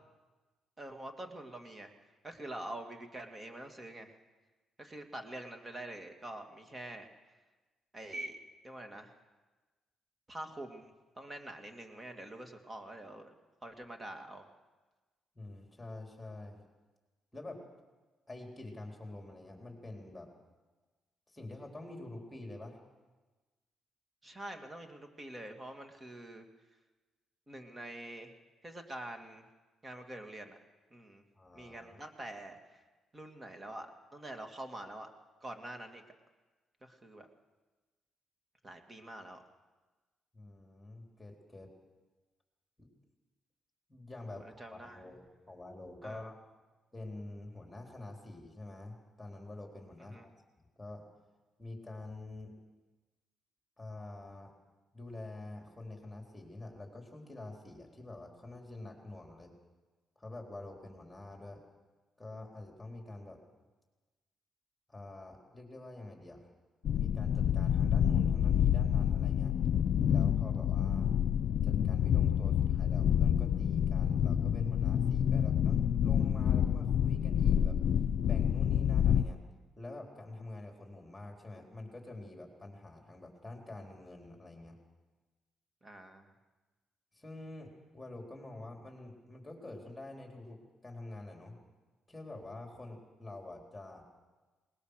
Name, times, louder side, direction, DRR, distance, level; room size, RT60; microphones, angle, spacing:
voice 1, 0.8-1.9 2.2-4.1 4.8-7.1 7.9-8.4 8.6-9.1 10.3-13.3 13.6-14.4 24.2-26.4 27.5-28.3 28.6-29.5 29.8-30.6 30.9-31.2 31.5-32.8 33.1-35.1 35.4-36.0 36.8-37.3 38.6-39.4 44.3-45.0 46.0-46.3 50.1-50.3 85.8-86.3, right 1 dB, 25° right, 5 dB, 2.4 m, -45 dB
voice 2, 15.3-16.6 17.3-17.6 18.3-20.3 21.3-22.8 31.3-32.0 40.3-41.7 42.8-42.9 43.9-46.3 46.9-50.3 50.8-51.0 51.6-52.5 53.8-54.5 54.9-59.5 60.2-61.6 62.2-63.4 64.9-66.5 67.0-69.5 70.1-71.1 71.6-77.8 78.2-79.4 79.8-84.8 87.1-91.6 92.1-94.0, left 2 dB, 10° left, 1 dB, 4.1 m, -47 dB
sound 1, 66.8-79.2, left 9 dB, 65° left, 0.7 m, -28 dB
20.0 x 19.5 x 6.7 m, 1.2 s
cardioid pair, 90°, 0 cm